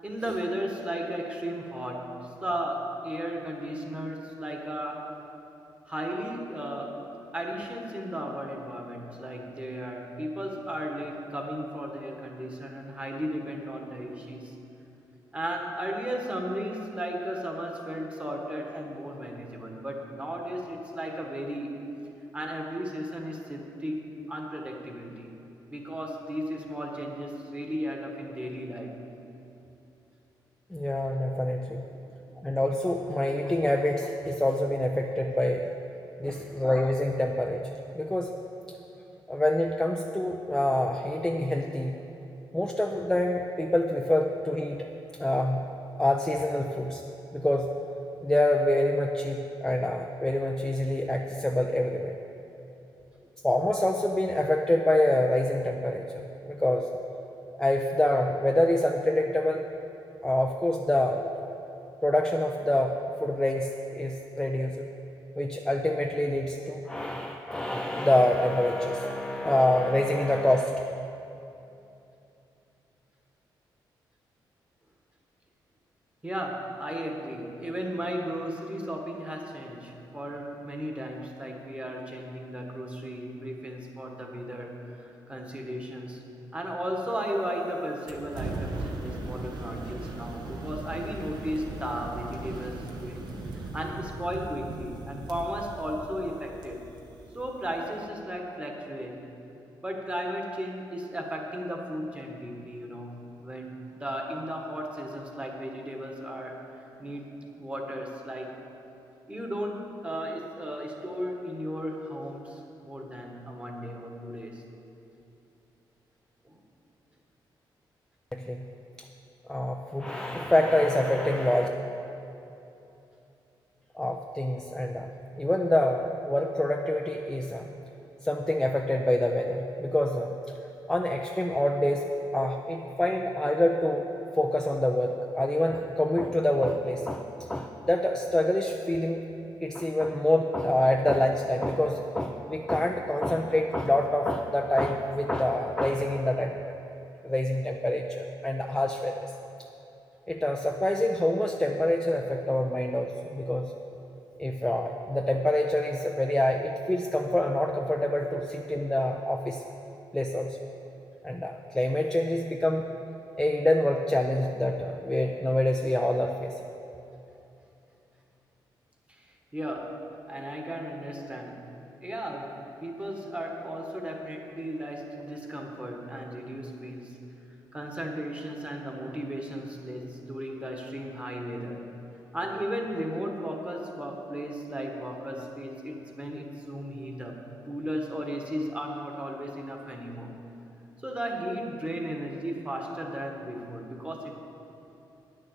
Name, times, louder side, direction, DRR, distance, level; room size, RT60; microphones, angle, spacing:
voice 1, 0.0-2.1 2.4-5.1 5.8-7.0 7.3-14.5 15.3-21.7 22.3-25.3 25.7-28.9 31.9-32.0 36.2-36.5 76.2-86.2 86.5-93.2 93.5-96.8 97.3-99.2 99.8-103.1 103.4-107.3 107.6-108.6 109.3-114.6 116.4-116.6 169.1-170.0 170.3-171.6 172.0-177.2 177.7-181.8 182.3-187.4 187.7-190.3 191.0-194.3, equal, 15° right, 1 dB, 1.5 m, -35 dB
voice 2, 30.7-31.9 32.4-35.7 36.2-38.3 39.3-42.0 42.5-44.9 45.2-45.7 46.0-47.0 47.3-47.7 48.2-52.2 53.4-56.9 57.6-59.6 60.2-61.3 62.0-64.9 65.4-70.8 118.3-118.7 119.5-121.7 123.9-125.1 125.4-127.7 128.2-130.3 130.9-132.0 132.3-134.1 134.4-137.2 137.5-139.2 139.6-146.6 147.2-149.3 150.3-153.7 154.4-159.6 160.1-160.6 161.2-162.9 163.4-166.5, left 1 dB, 5° left, 2 dB, 0.5 m, -26 dB
sound 1, 88.1-98.1, right 2 dB, 60° right, 1.3 m, -39 dB
9.7 x 6.7 x 7.2 m, 2.9 s
cardioid pair, 95°, 8 cm